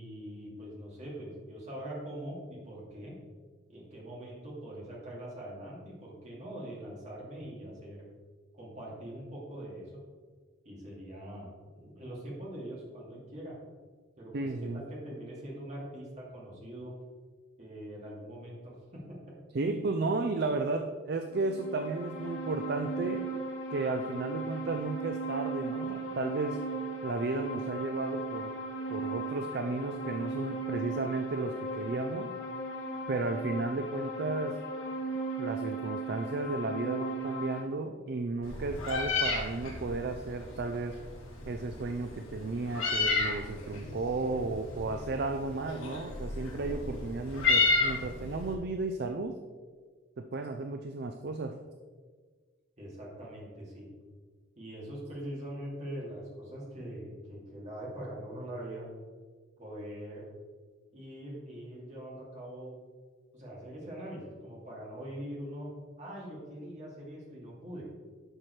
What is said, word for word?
y pues no sé, pues Dios sabrá cómo y por qué, y en qué momento podré sacarlas adelante y por qué no, de lanzarme y hacer, compartir un poco de eso. Y sería en los tiempos de Dios, cuando Él quiera. Pero pues Sí, qué tal sí. que termine siendo un artista conocido eh, en algún momento. Sí, pues no, y la verdad es que eso también es muy importante, que al final de cuentas nunca es tarde, ¿no? Tal vez la vida nos ha llevado por, por otros caminos que no son precisamente los que queríamos, pero al final de cuentas las circunstancias de la vida van cambiando y nunca es tarde para uno poder hacer tal vez ese sueño que tenía, que lo desenfocó o, o hacer algo más, ¿no? O sea, siempre hay oportunidad mientras, mientras tengamos vida y salud, se pueden hacer muchísimas cosas. Exactamente, sí. Y eso es precisamente de las cosas que, que, que le ha deparado a uno la vida, poder ir, ir llevando a cabo, o sea, hacer ese análisis, como para no vivir uno, ay, yo quería hacer esto y no pude.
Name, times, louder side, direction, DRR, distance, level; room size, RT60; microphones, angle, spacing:
voice 1, 0.0-3.1 3.7-8.0 8.5-9.9 10.6-13.5 14.2-16.9 17.6-19.2 52.8-53.9 54.6-58.9 59.6-60.2 60.9-62.8 63.3-65.7 66.0-67.9, right 1 dB, 35° right, -5 dB, 2.5 m, -43 dB
voice 2, 14.3-14.9 19.5-23.3 23.7-26.6 27.0-28.5 28.9-32.3 33.1-34.6 35.4-41.0 41.5-49.3 50.2-51.6, right 3 dB, 55° right, 6 dB, 0.4 m, -33 dB
sound 1, 21.3-37.6, right 2 dB, 70° left, 2.0 m, -37 dB
Meow, 38.4-48.5, left 3 dB, 85° left, 1.9 m, -32 dB
11.0 x 6.0 x 3.2 m, 1.5 s
head